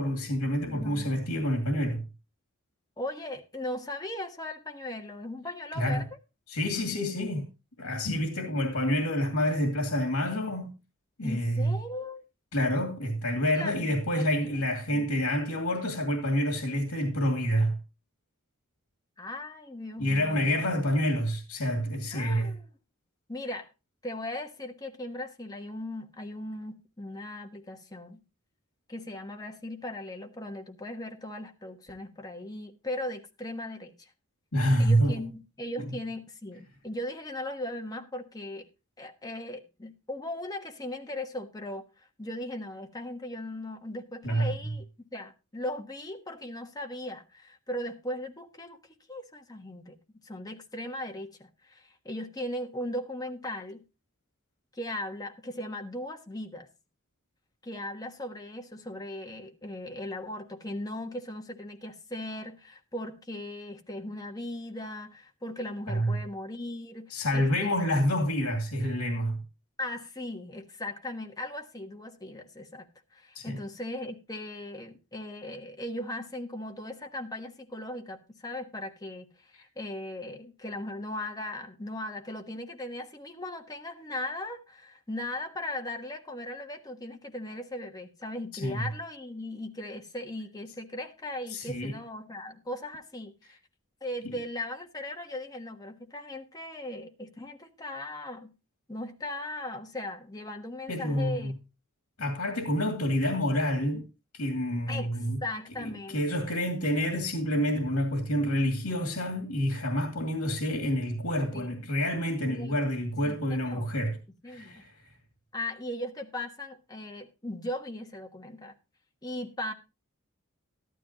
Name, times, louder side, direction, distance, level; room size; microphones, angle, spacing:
voice 1, 0.0-2.0 5.7-6.0 6.5-7.5 7.8-10.7 11.2-11.7 12.5-17.8 20.0-22.5 34.5-35.2 35.8-36.0 44.2-44.5 65.9-66.2 67.1-69.4 73.3-73.6 88.5-88.9 91.5-92.0 94.2-94.4 100.9-101.6 102.2-104.0 104.3-105.4 105.8-114.2 114.5-114.9, equal, 80° left, 2.4 m, -28 dB
voice 2, 0.7-1.1 3.0-6.1 11.2-12.2 13.5-14.3 19.2-20.9 22.1-22.7 23.3-23.7 24.0-28.2 28.9-34.1 34.8-38.7 39.0-48.8 49.1-50.0 50.2-53.8 54.7-56.7 57.6-67.9 69.8-93.6 94.0-98.5 98.9-101.5 104.9-106.4 111.5-111.8 112.5-112.8 113.2-113.4 113.6-113.9 114.4-114.8 115.5-118.7 119.2-119.7, left 1 dB, 20° left, 1.4 m, -38 dB
13.0 x 12.5 x 2.9 m
head